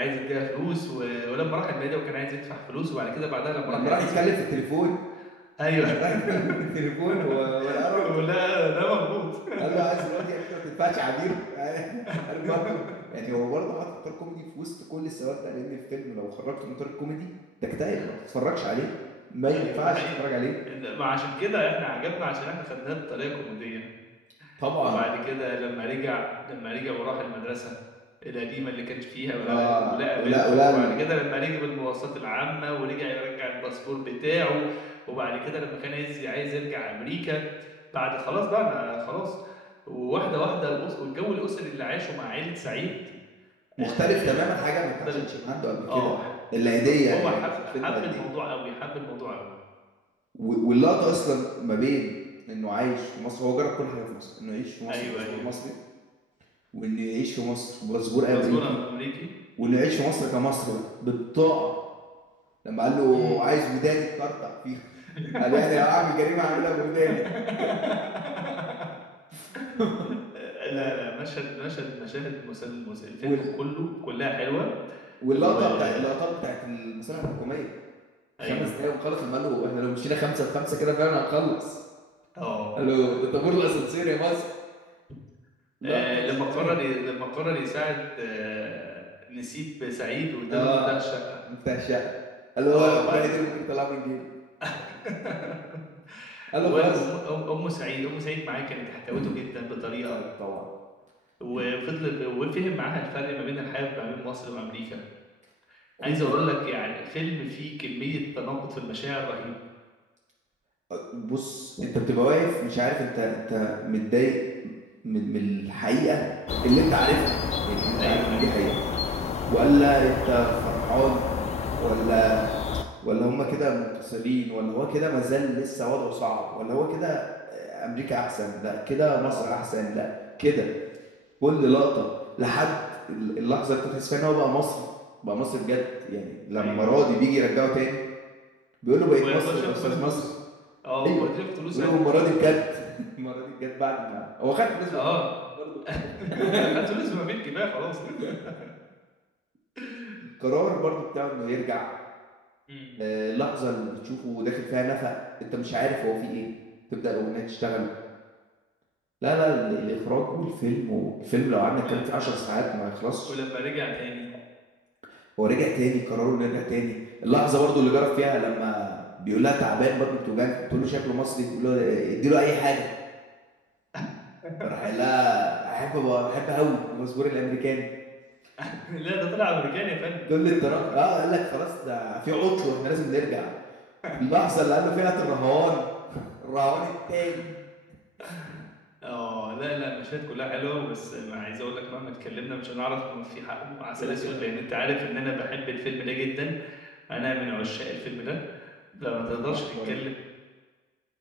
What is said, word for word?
عايز يديها فلوس و ولمّا راح النادي وكان عايز يدفع فلوس وبعد كده بعدها لمّا راح لمّا راح النادي يتكلم في التليفون أيوه. في التليفون و ولقى ولا ده مربوط. قال له: "عايز دلوقتي أنت ما تدفعش عبير." قال برضه يعني هو برضه حاطط إطار كوميدي في وسط كل السواد ده، لأن الفيلم لو خرجته من إطار الكوميدي تكتئب، ما تتفرجش عليه، ما ينفعش تتفرج عليه. ما عشان كده إحنا عجبنا عشان إحنا خدناه بطريقة كوميدية. طبعًا. وبعد كده لمّا رجع لمّا رجع وراح المدرسة القديمة اللي كان فيها ولقى آه. ولقى ولأ بنته، وبعد ولقى كده لمّا ركب المواصلات العامة ورجع يرجّع الباسبور بتاعه، وبعد كده لمّا كان عايز عايز يرجع أمريكا بعد خلاص بقى أنا خلاص، وواحدة واحدة الأس والجو الأسري اللي عاشه مع عيلة سعيد مختلف تمامًا، حاجة ما مختلف حصلتش عنده قبل كده، آه. العيدية هو يعني في حب الفيلم حب العيدية. الموضوع أوي، حب الموضوع أوي. و واللقطة أصلًا ما بين إنه عايش في مصر، هو جرب كل حاجة في مصر، إنه يعيش في مصر أيوه، بباسبور أيوه. مصري، وإنه يعيش في مصر بباسبور باسبور أمريكي، أمريكي. وإنه يعيش في مصر كمصري بقى ببطاقة. لما قال له إمم. عايز وداني تطرطق فيها، قال يعني لو أعمل جريمة هاعملها بوداني. لا، لا، مشهد مشهد مشاهد مسل مس الفيلم وال كله كلها حلوة و واللقطة بتاع اللقطات بتاعة المصالح الحكومية، خمس أيوه. دقايق ونخلص، لما قال له: "إحنا لو مشينا خمسة في خمسة كده فعلًا هنخلص." قال آه. له: "ده طابور الأسانسير يا مصر." آآ لقطة لمّا قرر ي لمّا قرر يساعد نسيب سعيد واداله مفتاح آه، الشقة. مفتاح الشقة، قال له: "هو آه، ربنا وبعد يهديه ممكن يطلعه من جيبه." قال له: "خلاص." وأم أم أم سعيد أم سعيد معاه كانت حكاوته جدًا بطريقة آه، طبعًا. وفضلت وفهم معاها الفرق ما بين الحياة ما بين مصر وأمريكا. عايز أقول لك يعني فيلم فيه كمية تناقض في المشاعر رهيب. أ بُص، أنت بتبقى واقف مش عارف أنت أنت متضايق من من الحقيقة اللي أنت عارفها، يعني أنت عارف إن أيوه، دي أيوه. حقيقة، والّا أنت فرحان، والّا والّا هُم كده منتصرين، والّا هو كده ما زال لسه وضعه صعب، والّا هو كده أمريكا أحسن، لأ كده مصر آه. أحسن، لأ كده. كل لقطة لحد ال اللحظة اللي أنت تحس فيها إن هو بقى مصري، بقى مصري بجد، يعني لما أيوه. راضي بييجي يرجعه تاني بيقول له: "بقيت مصري يا وشاف أستاذ فلوس. مصر." آه، أيوه، وشاف فلوس بيقول له: "المرة دي بجد." المرة دي بجد بعد ما هو خد فلوس آه. برضه. خد فلوس ما بين كفاية خلاص. القرار برضه بتاعه إنه يرجع، إمم. آآ اللحظة اللي بتشوفه داخل فيها نفق، أنت مش عارف هو في إيه، تبدأ الأغنية تشتغل. لا، لا، ال الإخراج والفيلم والفيلم لو قعدنا نتكلم فيه عشر ساعات ما يخلصش. ولمّا رجع تاني هو رجع تاني، قرروا إنه يرجع تاني. اللحظة برضه اللي جرب فيها لما بيقول لها: "تعبان بطني بتوجعني." بتقول له: "شكله مصري." بيقول له: "ادّي له أي حاجة." فراح قايل لها: "أحب أبقى أحب أوي الباسبور الأمريكاني." لا ده طلع أمريكاني يا فندم. كل التناقض آه، قال لك خلاص ده في عطل وإحنا لازم نرجع. اللحظة اللي قال له فيها هات الرهوان، الرهوان التاني. آه، لا، لا، المشاهد كلها حلوة، بس عايز أقول لك مهما اتكلمنا مش هنعرف نوفي حقه عسل أسود، لأن أنت عارف إن أنا باحب الفيلم ده جدًا، أنا من عشاق الفيلم ده، فما تقدرش وأنا برضه. تتكلم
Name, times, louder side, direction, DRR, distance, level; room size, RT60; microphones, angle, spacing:
voice 1, 0.0-4.3 5.6-6.7 7.1-9.8 10.4-10.7 12.1-13.0 18.0-18.2 19.5-20.2 20.7-23.9 24.4-24.5 24.8-27.8 28.2-37.4 37.9-42.9 43.8-44.5 45.1-45.2 45.9-46.4 46.6-49.5 54.9-55.5 58.3-59.3 59.6-59.8 63.1-63.4 65.0-65.8 66.4-68.0 68.2-68.9 69.5-76.1 77.1-77.4 78.4-78.7 82.3-82.7 83.0-83.2 85.8-91.5 92.6-93.2 94.6-95.8 96.1-100.2 101.4-105.0 105.7-109.5 117.0-117.3 117.9-118.7 129.2-129.7 136.6-137.1 139.1-140.3 140.8-141.9 144.9-145.3 145.9-148.7 149.8-150.3 152.7-153.0 161.8-162.6 163.2-164.3 173.9-174.0 174.4-174.7 178.6-180.3 180.5-180.8 184.0-184.2 186.7-186.9 187.2-187.6 188.2-188.6 189.0-200.1, equal, ahead, -3 dB, 1.9 m, -31 dB
voice 2, 3.7-5.0 5.8-8.0 9.6-12.8 13.1-17.3 17.8-18.9 19.3-20.5 24.6-25.0 29.4-31.0 43.8-45.1 45.4-46.1 46.5-47.4 47.7-48.0 50.4-52.1 52.5-55.7 56.7-58.6 59.6-61.7 62.6-64.8 65.4-67.2 67.6-67.7 69.3-69.5 69.8-70.2 70.7-70.9 73.2-73.5 75.2-77.6 78.4-81.8 82.8-84.4 85.8-86.2 86.5-86.7 90.5-90.9 91.6-92.0 92.6-94.2 96.5-97.0 99.1-99.4 100.1-100.6 106.0-106.3 110.9-111.7 112.1-114.4 115.0-116.3 116.6-117.3 117.6-118.7 119.5-121.2 121.8-122.4 123.0-130.1 130.4-130.6 131.4-132.1 132.4-132.8 133.1-134.7 135.2-138.0 138.8-140.1 141.0-141.3 141.7-145.0 146.4-146.7 148.2-148.3 150.4-151.9 153.0-155.1 155.5-156.5 156.9-157.9 159.2-163.3 165.1-166.9 167.2-172.9 174.6-177.9 180.3-183.5 184.2-187.4 188.2-188.6 194.0-194.4 199.5-199.9, right 1 dB, 35° right, -2 dB, 0.9 m, -25 dB
sound 1, 116.5-122.8, left 6 dB, 35° left, 0.4 m, -29 dB
6.7 x 4.2 x 5.4 m, 1.4 s
cardioid pair, 90°, 20 cm